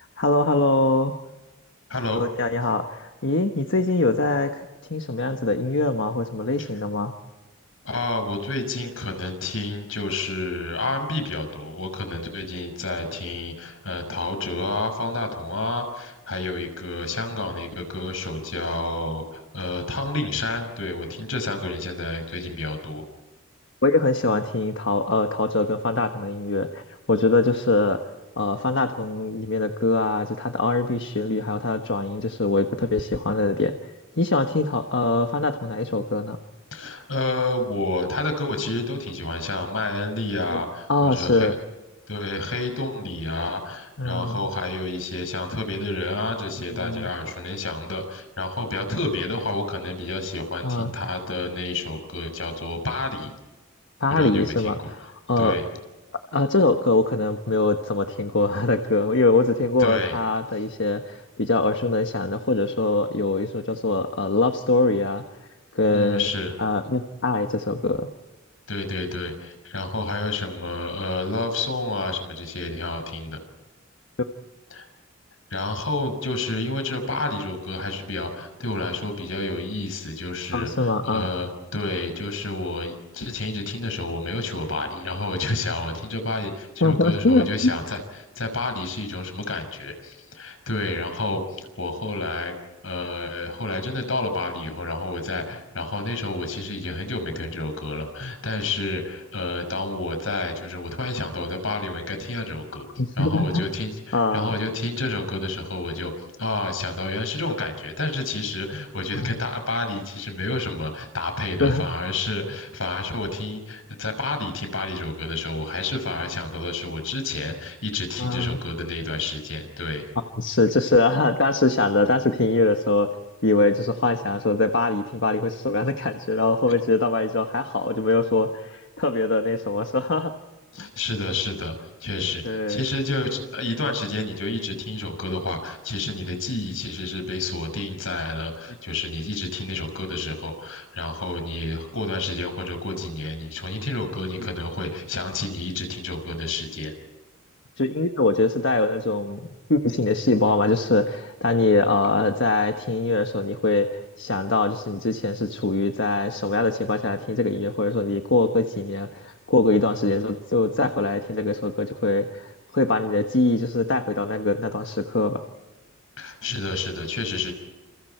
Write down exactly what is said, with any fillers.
h e l l o h e l l o Hello，你好，你好。咦，你最近有在听什么样子的音乐吗？或者什么类型的吗？啊，我最近可能听就是 R and B n 比较多，我可能最近在听呃陶喆啊、方大同啊，还有一个香港的一个歌手叫呃汤令山，对，我听这三个人现在最近比较多。我也很喜欢听陶呃陶喆跟方大同的音乐。我觉得就是呃方大同里面的歌啊，就他的 R and B 旋律，还有他的转音，就是我一个特别喜欢的点。你喜欢听陶呃方大同哪一首歌呢？呃，我他的歌我其实都挺喜欢，像麦恩利啊，或哦，者黑，是，对，黑洞里啊，然后嗯。还有一些像特别的人啊，这些大家耳熟能详的。然后比较特别的话，我可能比较喜欢听嗯，他的那一首歌叫做《巴黎》，不巴知道你有黎是吗？没有听过？对呃，呃，这首歌我可能没有怎么听过他的歌，因为我只听过对，他的一些比较耳熟能详的，或者说有一首叫做呃《Love Story》啊，嗯，跟是。呃《爱》这首歌。对对对，然后还有什么呃《Love Song》啊，什么这些也挺好听的。然后就是因为这《巴黎》这首歌还是比较对我来说比较有意思，就啊，是是吗？啊，呃对，就是我之前一直听的时候我没有去过巴黎，然后我就想我听这巴黎这首歌的时候，我就想在在巴黎是一种什么感觉？对，然后我后来呃后来真的到了巴黎以后，然后我在然后那时候我其实已经很久没听这首歌了，但是呃当我在就是我突然想到我在巴黎我应该听下这首歌，然后我就听然后我就啊，听这首歌的时候我就啊想到原来是这种感觉，但是其实我觉得跟大巴黎其实没有什么搭配的，反而是反而是我听在巴黎听巴黎这首歌的时候，我还是反而想到的是我之前一直听这首啊。歌的那一段时间，对。啊，是，就是啊当时想的，当时听音乐的时候，以为就是幻想说在巴黎听巴黎会是什么样的感觉，然后后面觉得到巴黎之后还好，就没有说特别的那什么，是吧？是的，是的，确实。其对，实就呃一段时间，你就一直听一首歌的话，其实你的记忆其实是被锁定在了，就是你一直听那首歌的时候，然后你过段时间或者过几年，你重新听这首歌，你可能会想起你一直听这首歌的时间。就音乐，我觉得是带有那种记忆性的细胞嘛，就是当你呃在听音乐的时候，你会想到就是你之前是处于在什么样的情况下听这个音乐，或者说你过个几年，过个一段时间之后，就再回来听这个首歌，就会会把你的记忆就是带回到那个那段时刻吧。是的，是的，确实是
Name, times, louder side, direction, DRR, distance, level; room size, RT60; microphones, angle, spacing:
voice 1, 0.2-1.2 2.1-7.1 23.8-26.8 27.1-28.0 28.4-36.4 40.5-40.6 40.9-41.5 44.0-44.5 46.8-47.1 50.6-50.9 54.0-55.6 56.3-65.2 65.7-66.2 66.6-68.1 80.5-81.3 86.8-87.5 103.0-103.6 104.1-104.6 109.1-109.4 111.6-111.8 118.2-118.6 120.4-123.1 123.4-130.3 130.8-130.9 132.4-132.8 147.8-165.4, left 3 dB, 65° left, 6 dB, 1.4 m, -23 dB
voice 2, 1.9-2.2 6.6-6.7 7.8-23.0 36.7-41.5 42.1-53.3 54.1-54.8 55.4-55.7 59.8-60.2 65.9-66.5 68.7-73.4 74.7-74.9 75.5-88.0 88.4-92.5 92.8-102.9 103.2-106.1 106.4-120.0 130.7-131.7 132.0-146.9 166.2-167.5, left 2 dB, 80° left, 6 dB, 6.0 m, -29 dB
30.0 x 29.5 x 4.6 m, 1.1 s
head